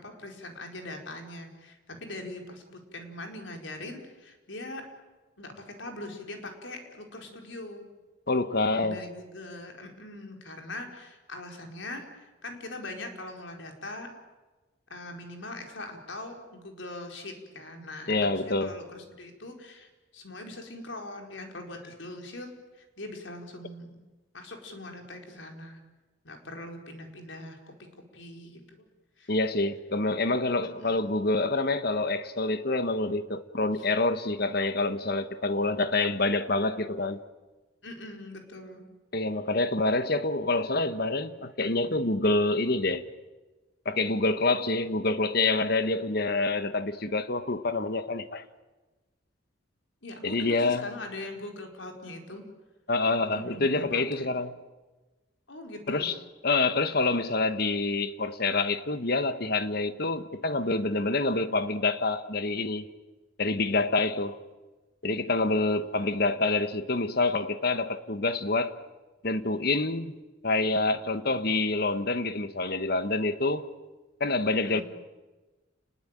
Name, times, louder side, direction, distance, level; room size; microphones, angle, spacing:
voice 1, 0.0-4.8 5.4-7.9 8.7-14.1 14.9-22.5 22.7-24.0 24.3-25.8 26.2-27.6 28.1-28.9 29.2-29.3 30.8-31.0 37.8-38.8 50.0-52.5 53.3-54.3 55.5-56.1 74.6-74.8, left 2 dB, 75° left, 4.5 m, -42 dB
voice 2, 8.3-9.0 18.1-18.8 29.3-37.2 39.1-43.0 43.8-48.4 50.2-50.9 52.9-54.6 55.9-56.1 56.4-62.9 63.4-64.4 65.0-68.8 69.2-73.7 74.2-74.8, left 2 dB, 55° left, 1.4 m, -27 dB
29.5 x 20.5 x 9.0 m
head